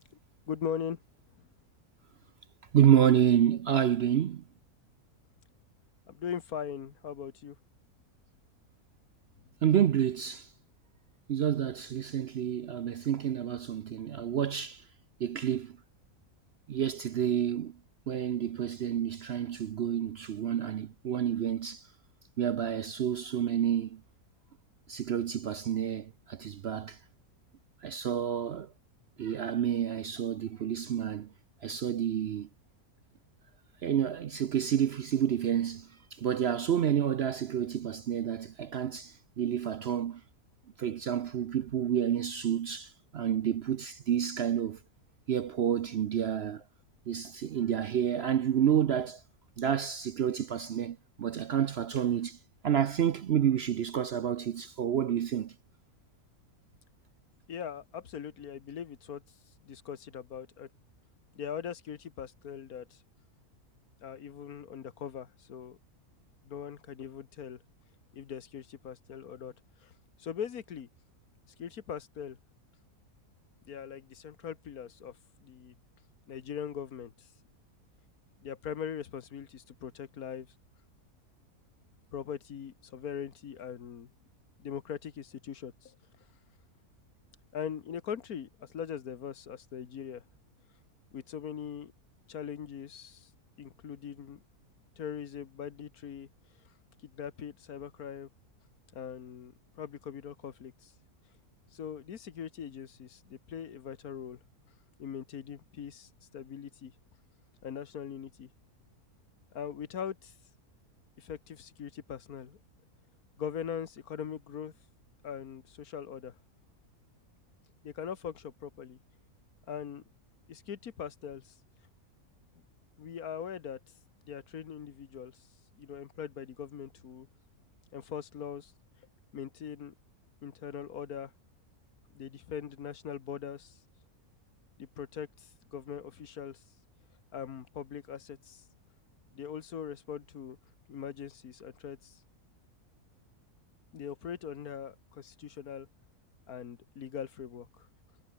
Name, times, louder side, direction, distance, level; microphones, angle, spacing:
voice 1, 0.5-1.0 6.1-7.6 57.5-59.2 59.6-60.7 61.3-63.0 64.0-65.8 66.4-67.6 68.1-69.5 69.8-69.9 70.2-70.9 71.6-72.4 73.7-75.1 75.4-75.7 76.3-77.3 78.4-80.5 82.1-84.1 84.6-85.9 87.5-90.2 91.1-91.9 92.3-93.3 93.6-94.4 95.0-96.3 97.0-98.3 98.9-100.9 101.7-104.4 105.0-106.9 107.6-108.5 109.5-110.3 111.2-112.6 113.4-114.7 115.2-116.3 117.8-119.0 119.7-120.0 120.5-121.5 123.0-123.8 124.2-125.3 125.8-127.3 127.9-128.7 129.3-129.9 130.4-131.3 132.1-133.8 134.8-136.6 137.3-138.6 139.3-140.6 140.9-142.2 143.9-145.9 146.5-147.9, left 8 dB, 75° left, 1.7 m, -41 dB
voice 2, 2.7-4.4 9.6-10.5 11.3-14.8 15.2-15.8 16.7-17.7 18.1-21.9 22.4-24.0 24.9-27.0 27.8-28.7 29.2-31.3 31.6-32.5 33.8-40.2 40.8-44.8 45.3-46.6 47.1-49.2 49.6-52.4 52.6-55.5, right 9 dB, 60° right, 0.7 m, -29 dB
omnidirectional pair, 1.6 m